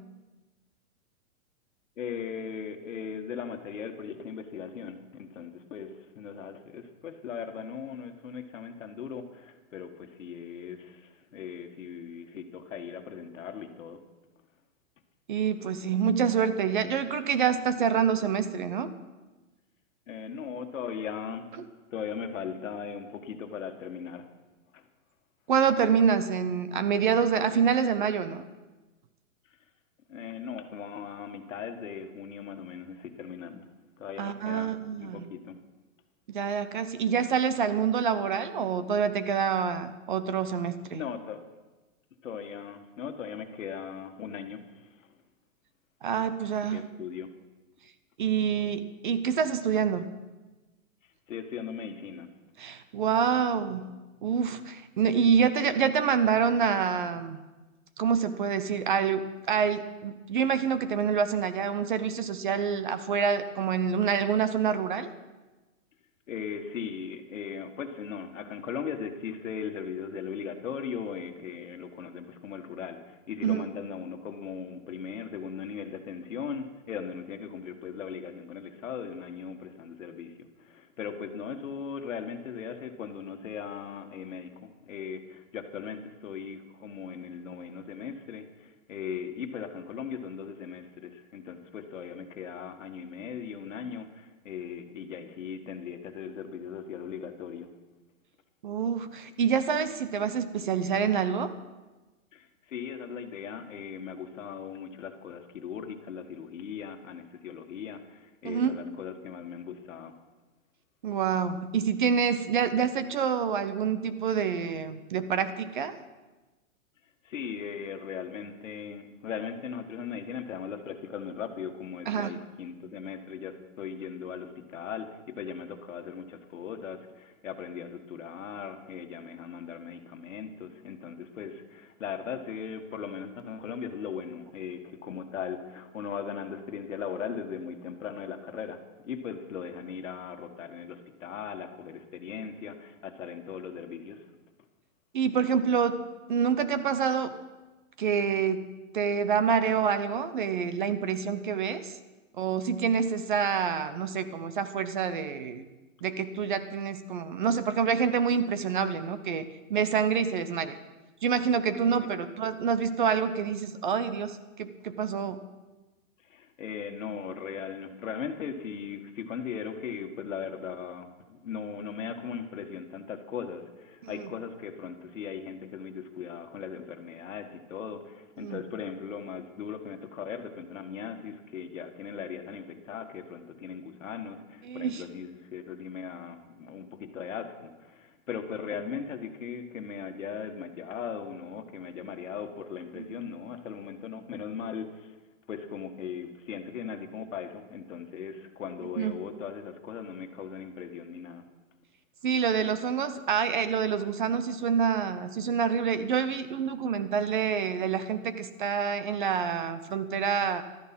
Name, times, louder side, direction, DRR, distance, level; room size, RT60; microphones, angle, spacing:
voice 1, 2.0-14.0 20.1-21.5 21.9-24.3 24.7-24.8 30.1-33.7 34.0-34.7 35.0-35.6 40.9-41.4 42.2-45.1 46.7-47.3 51.3-52.3 66.3-97.7 102.3-110.2 117.2-144.3 162.0-162.1 166.2-195.2 195.5-201.5, left 7 dB, 65° left, 7 dB, 1.8 m, -38 dB
voice 2, 15.3-18.9 25.5-28.4 34.2-35.3 36.3-41.0 46.0-46.8 48.2-50.1 52.6-53.9 54.2-57.4 58.0-65.1 73.4-73.6 98.6-101.6 108.4-108.8 111.0-116.0 122.1-122.3 145.1-146.0 146.3-147.4 148.0-148.7 148.9-152.0 152.4-155.7 156.0-160.8 161.2-165.4 174.0-174.3 178.4-178.6 184.7-185.0 192.9-193.1 199.0-199.1 202.2-210.6, right 7 dB, 35° right, 12 dB, 0.7 m, -27 dB
14.0 x 13.0 x 6.1 m, 1.2 s
hypercardioid pair, 175°, 41 cm